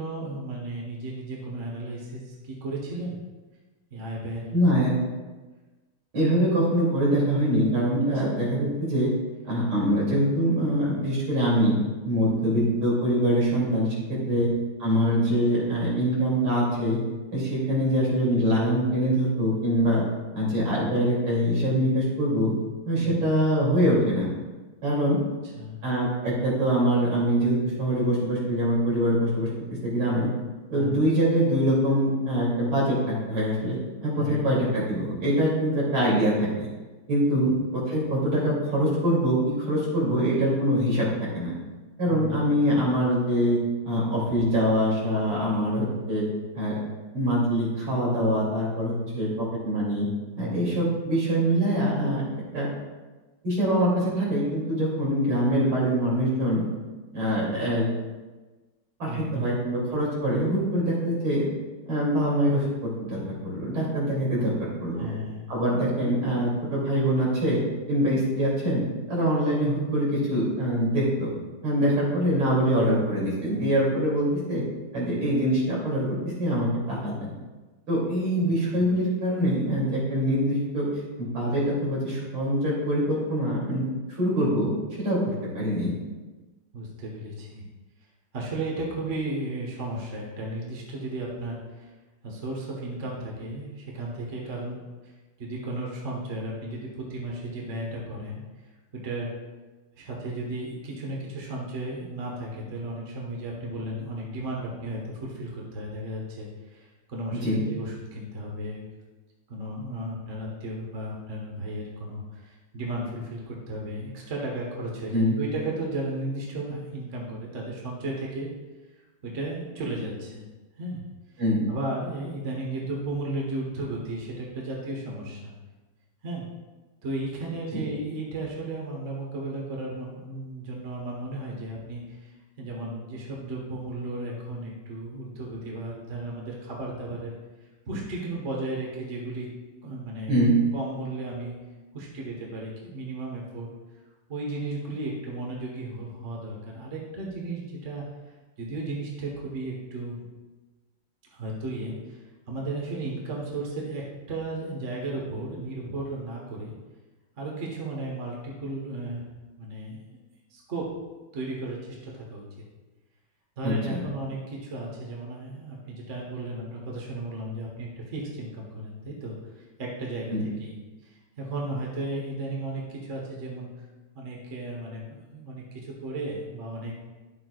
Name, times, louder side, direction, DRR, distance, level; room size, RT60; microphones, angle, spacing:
voice 1, 0.0-3.2 3.9-4.9 8.1-8.2 12.1-12.6 14.3-14.5 23.0-23.2 25.4-25.8 30.8-30.9 34.1-34.5 42.1-42.3 50.4-50.8 59.1-59.5 64.9-65.5 86.7-87.6 88.3-91.9 92.2-94.9 95.4-98.4 98.9-99.3 100.0-108.8 109.5-118.5 119.2-120.4 120.8-121.0 121.7-125.5 126.2-126.5 127.0-137.3 137.9-139.5 139.8-140.3 140.7-141.6 141.9-143.7 144.3-148.0 148.6-150.2 151.3-152.2 152.5-156.7 157.4-159.2 159.6-160.2 160.5-161.0 161.3-162.4 163.6-170.7 171.1-173.8 174.1-177.0, right 2 dB, 40° right, -2 dB, 1.6 m, -34 dB
voice 2, 4.5-4.9 6.1-9.1 9.4-11.7 12.0-14.5 14.8-17.0 17.3-20.0 20.3-22.5 22.9-24.3 24.8-25.2 25.8-30.3 30.7-33.8 34.0-36.7 37.1-41.5 42.0-43.6 43.8-46.3 46.5-46.8 47.1-50.1 50.4-52.2 52.5-52.7 53.4-56.6 57.1-57.9 59.0-61.4 61.9-65.1 65.5-67.6 67.9-68.8 69.1-71.3 71.6-74.6 74.9-77.3 77.9-80.9 81.2-83.8 84.1-85.9 107.3-107.6 115.1-115.4 121.4-121.6 140.3-140.5 163.6-164.0 170.3-170.5, equal, 75° right, -6 dB, 3.9 m, -24 dB
11.0 x 7.7 x 2.5 m, 1.2 s
omnidirectional pair, 2.3 m